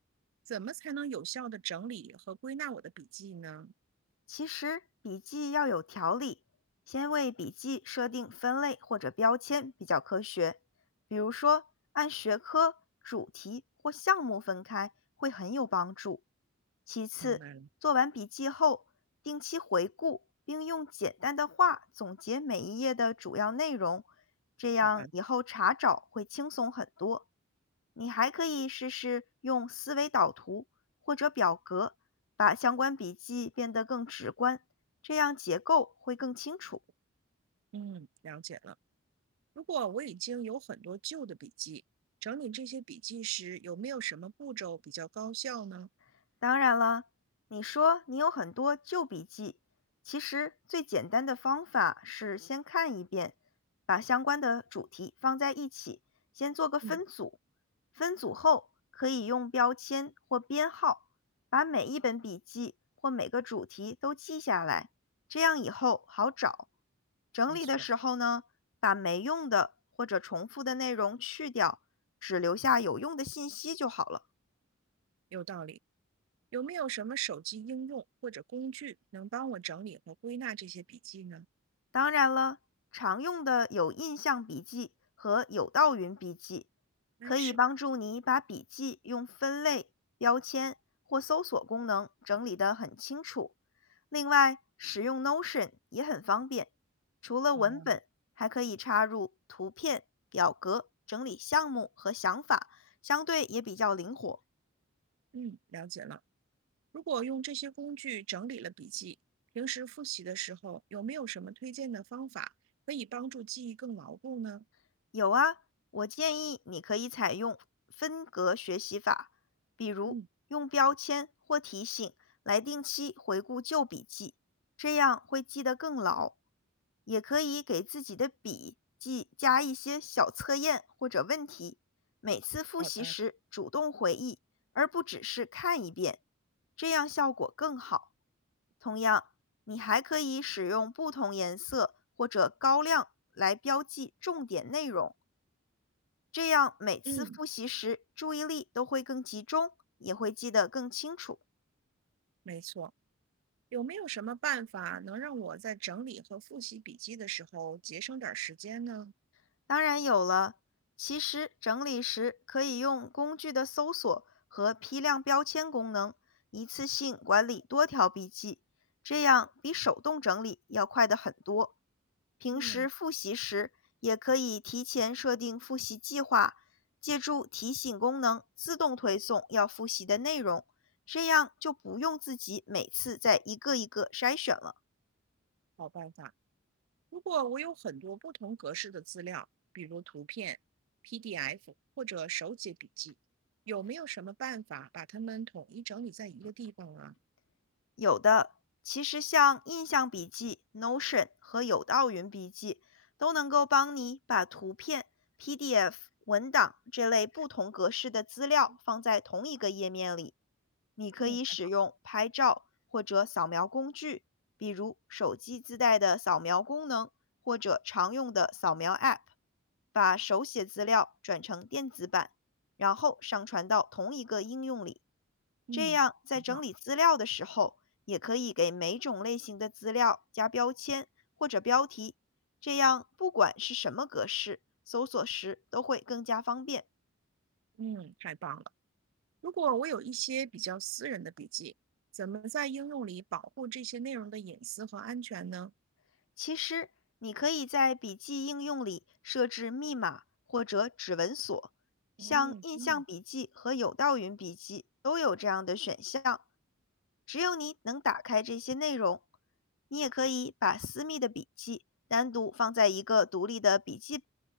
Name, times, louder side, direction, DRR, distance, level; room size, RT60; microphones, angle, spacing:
voice 1, 0.5-3.7 17.2-17.7 24.9-25.1 37.7-38.7 39.6-41.8 42.2-45.9 56.8-57.0 67.5-67.6 75.3-75.8 76.5-81.5 87.2-87.6 97.6-97.9 105.3-106.2 106.9-109.1 109.5-112.5 112.9-114.6 120.1-120.3 132.8-133.1 147.1-147.4 152.5-152.9 153.7-159.1 172.5-172.9 185.8-186.3 187.1-189.5 189.7-190.6 191.0-191.6 192.0-193.1 193.7-197.1 211.2-211.6 225.7-226.0 226.5-226.6 237.8-238.6 239.4-241.7 242.1-245.7 252.2-253.0, right 9 dB, 75° right, 0.3 m, -38 dB
voice 2, 4.3-6.3 6.9-10.6 11.1-11.6 11.9-12.7 13.0-14.9 15.2-16.2 16.9-17.4 17.8-18.8 19.3-20.2 20.5-24.0 24.6-27.2 28.0-30.6 31.1-31.9 32.4-34.6 35.1-36.8 46.4-47.0 47.5-49.5 50.1-53.3 53.9-56.0 56.4-57.3 58.0-58.6 59.0-61.0 61.5-62.7 63.0-64.9 65.3-66.6 67.3-68.4 68.8-69.7 70.0-71.8 72.2-74.2 81.9-82.6 82.9-84.9 85.2-86.6 87.2-89.8 90.2-90.7 91.1-93.5 94.1-96.6 97.2-98.0 98.4-100.0 100.3-100.8 101.1-102.6 103.0-104.4 115.1-115.6 115.9-117.6 118.0-119.3 119.8-120.1 120.5-122.1 122.5-124.3 124.8-126.3 127.1-128.7 129.0-131.7 132.2-134.3 134.8-136.2 136.8-138.0 138.8-139.2 139.7-141.9 142.2-143.1 143.4-145.1 146.3-149.7 150.0-151.4 159.7-160.5 161.0-164.2 164.5-166.1 166.5-168.5 169.1-171.7 172.4-173.7 174.0-176.5 177.0-180.6 181.1-184.7 198.0-198.5 198.9-202.7 203.2-205.0 205.4-206.0 206.3-210.3 211.0-212.6 212.9-214.2 214.6-217.1 217.5-219.2 219.9-222.3 222.8-224.9 225.7-227.7 228.1-231.0 231.4-232.1 232.6-234.6 234.9-236.8 246.4-246.9 247.2-249.0 249.2-250.2 250.5-251.7 252.2-256.4 257.3-259.2 259.9-261.8 262.1-264.3, left 6 dB, 80° left, 0.7 m, -30 dB
open air
head